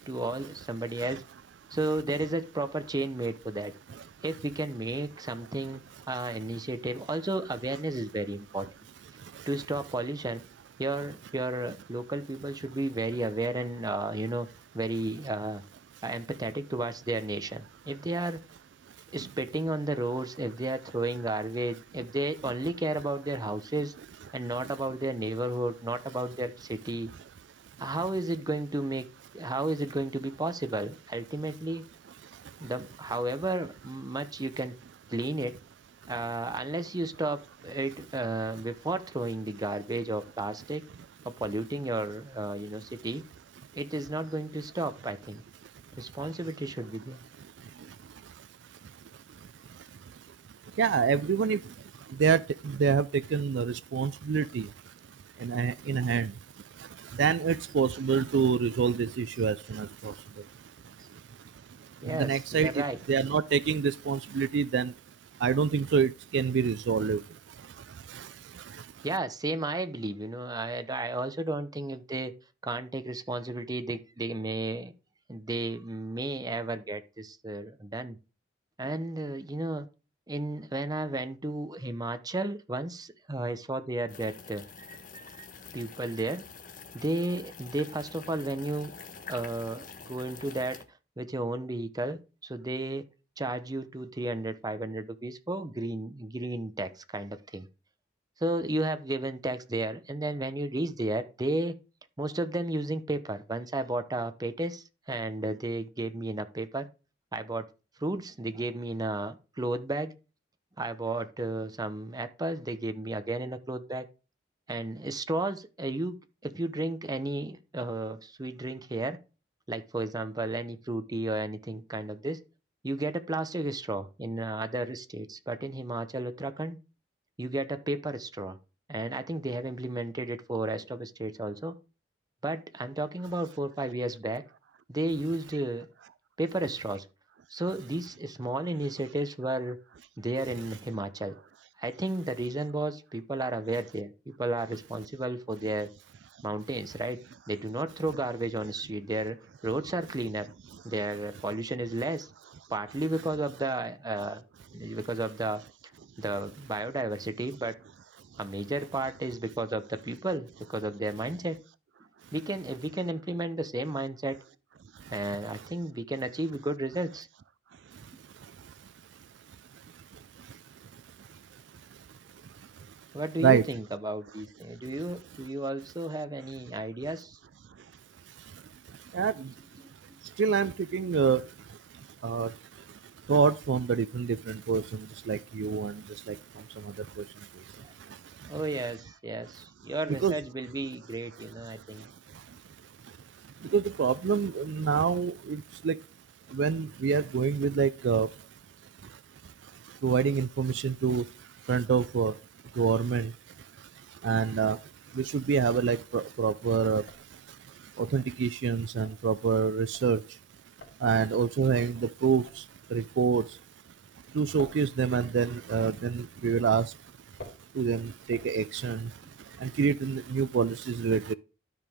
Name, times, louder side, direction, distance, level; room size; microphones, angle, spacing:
voice 1, 0.1-1.2 1.7-3.7 4.2-5.8 6.1-8.7 9.5-10.4 10.8-14.5 14.7-15.6 16.0-18.4 19.1-23.9 24.3-27.1 27.8-29.1 29.3-31.8 32.6-34.7 35.1-35.5 36.1-40.8 41.2-43.2 43.8-45.4 46.0-47.2 62.0-63.0 69.0-72.3 72.6-74.9 75.3-78.2 78.8-79.9 80.3-85.5 85.7-86.4 86.9-88.9 89.3-90.8 91.2-93.0 93.4-97.7 98.4-101.7 102.2-106.9 107.3-107.6 108.0-110.1 110.8-114.0 114.7-116.2 116.4-119.2 119.7-122.4 122.8-126.8 127.4-128.6 128.9-131.7 132.4-134.4 134.9-135.9 136.4-137.0 137.5-139.8 140.2-141.3 141.8-144.1 144.4-145.9 146.4-147.2 147.5-149.4 149.6-150.5 150.8-152.3 152.7-154.4 154.7-155.6 156.2-157.7 158.4-161.6 162.3-164.3 165.1-167.3 173.1-177.4 187.8-187.9 188.5-192.1, right 2 dB, 20° right, 0.8 m, -33 dB
voice 2, 50.8-51.6 52.2-54.7 55.4-56.3 57.2-60.1 62.0-64.9 65.4-67.2 68.1-68.3 173.4-173.6 179.1-179.5 180.4-181.4 182.2-182.5 183.3-186.4 186.8-187.2 190.1-190.3 193.7-196.0 196.5-198.3 200.0-201.2 201.7-202.3 202.8-203.3 204.2-204.8 205.1-207.0 208.0-210.2 211.0-212.6 212.9-213.4 214.3-216.9 217.7-219.1 219.6-221.3, right 6 dB, 75° right, 0.4 m, -26 dB
sound 1, 84.1-90.8, left 5 dB, 50° left, 1.2 m, -47 dB
sound 2, 207.1-214.0 214.2-219.6, left 2 dB, 75° left, 3.3 m, -50 dB
12.5 x 5.2 x 3.6 m
head